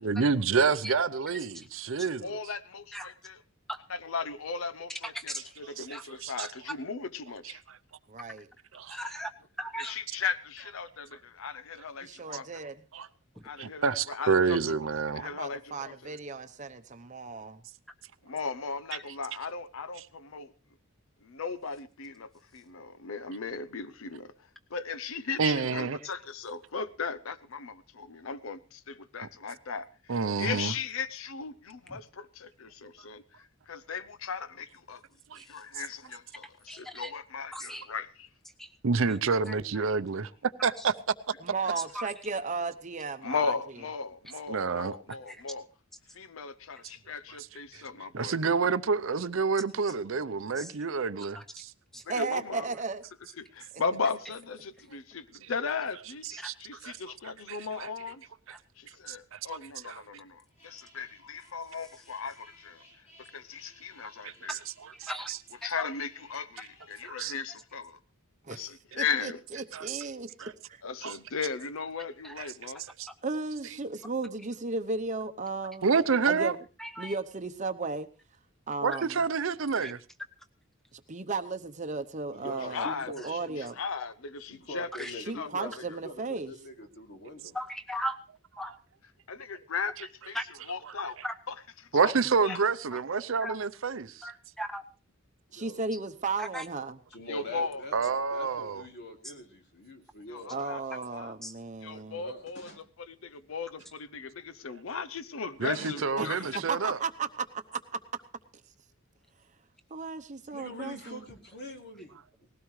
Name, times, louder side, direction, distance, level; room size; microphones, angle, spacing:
voice 1, 0.0-2.3 5.8-5.9 6.2-6.5 7.7-7.8 8.7-9.0 12.9-13.1 13.6-15.2 25.4-26.0 30.1-30.7 35.3-35.4 38.8-41.0 44.5-44.9 47.7-47.8 48.1-51.7 56.4-56.5 56.8-57.0 57.5-57.9 58.5-58.6 59.1-59.4 59.9-60.0 64.2-64.6 65.0-65.4 67.0-67.3 69.7-70.1 70.4-70.5 71.0-71.2 72.4-72.5 73.0-73.1 75.8-76.5 78.8-80.0 91.9-94.3 97.9-98.8 105.6-107.0, right 5 dB, 70° right, 0.6 m, -28 dB
voice 2, 2.2-3.4 3.9-7.6 9.8-12.6 13.4-14.6 15.1-16.2 18.2-20.5 21.2-24.3 24.7-35.0 35.3-38.3 41.7-41.8 43.2-45.7 46.1-48.4 52.1-52.7 53.4-56.3 56.6-58.2 58.8-62.8 63.2-64.6 65.6-68.0 68.5-69.4 70.8-72.8 82.7-85.8 89.3-90.4 90.7-91.2 91.5-92.1 92.4-92.6 97.3-97.9 100.3-101.3 101.8-102.7 103.1-106.5, left 5 dB, 75° left, 0.7 m, -37 dB
voice 3, 5.1-5.5 5.9-6.0 6.4-6.5 8.9-9.3 9.6-9.9 13.4-13.5 31.9-32.0 36.7-37.1 37.5-37.8 38.6-38.7 39.3-39.6 41.8-42.1 45.3-45.4 50.6-50.7 51.9-52.0 56.3-56.5 58.5-58.6 65.0-65.3 65.6-65.7 72.2-72.3 76.8-77.1 79.8-79.9 84.9-85.1 87.5-88.2 88.6-88.7 90.3-90.4 91.2-91.3 92.9-93.0 93.4-93.5 94.2-94.8 96.4-96.6 101.4-101.5, equal, ahead, 1.0 m, -37 dB
voice 4, 8.1-8.5 12.0-12.8 15.2-17.6 41.4-43.8 52.1-53.0 68.4-68.7 69.0-70.3 70.7-70.8 73.2-75.9 76.3-76.6 77.0-78.1 78.7-79.2 80.9-82.9 83.2-83.8 85.3-86.5 95.5-97.0 100.5-102.3 106.2-106.3 106.5-107.5 107.7-107.8 109.9-111.2, right 4 dB, 35° right, 0.8 m, -35 dB
sound 1, 60.5-67.1, equal, 35° left, 6.2 m, -59 dB
voice 5, 82.3-83.6 84.5-87.6 95.5-95.8 97.1-101.2 101.9-102.8 105.7-106.0 106.4-106.5 110.5-112.1, left 1 dB, 55° left, 2.8 m, -44 dB
19.5 x 16.5 x 3.2 m
head